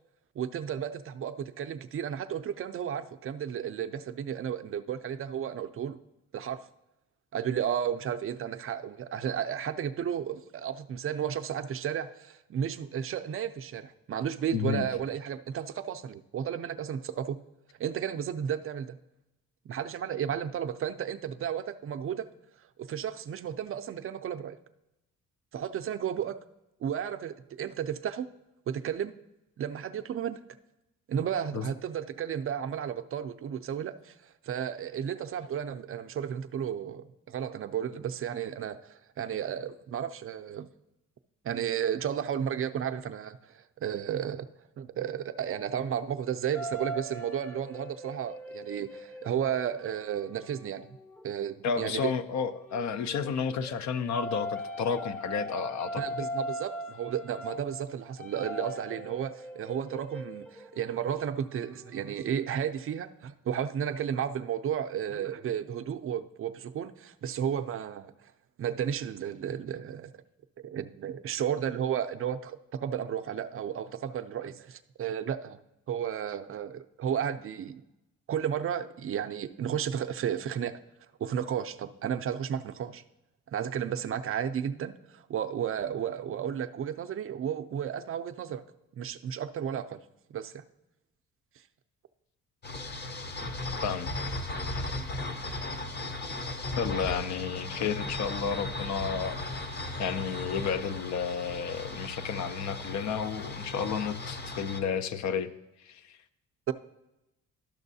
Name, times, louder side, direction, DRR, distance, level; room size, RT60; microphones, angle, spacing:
voice 1, 0.4-6.0 6.3-6.7 7.3-17.4 17.8-19.0 19.7-22.3 22.8-24.6 25.5-26.4 26.8-28.3 28.7-29.1 29.6-30.4 31.1-40.7 41.4-44.5 44.8-50.9 51.2-52.1 56.0-68.3 68.6-70.1 70.6-75.6 75.9-77.8 78.3-80.8 81.2-83.0 83.5-88.6 88.9-90.0 90.3-90.6 106.7-106.8, right 9 dB, 45° right, 10 dB, 0.4 m, -33 dB
voice 2, 14.5-14.9 31.5-31.7 51.6-56.3 93.8-94.1 96.8-99.4 100.0-105.5 105.8-106.0, left 6 dB, 65° left, 11 dB, 0.6 m, -31 dB
sound 1, 46.5-51.3 52.5-62.3, equal, 5° left, 0.6 m, -40 dB
sound 2, 92.6-104.8, left 2 dB, 35° left, 0.8 m, -36 dB
12.0 x 6.2 x 2.7 m, 0.94 s
cardioid pair, 90°, 30 cm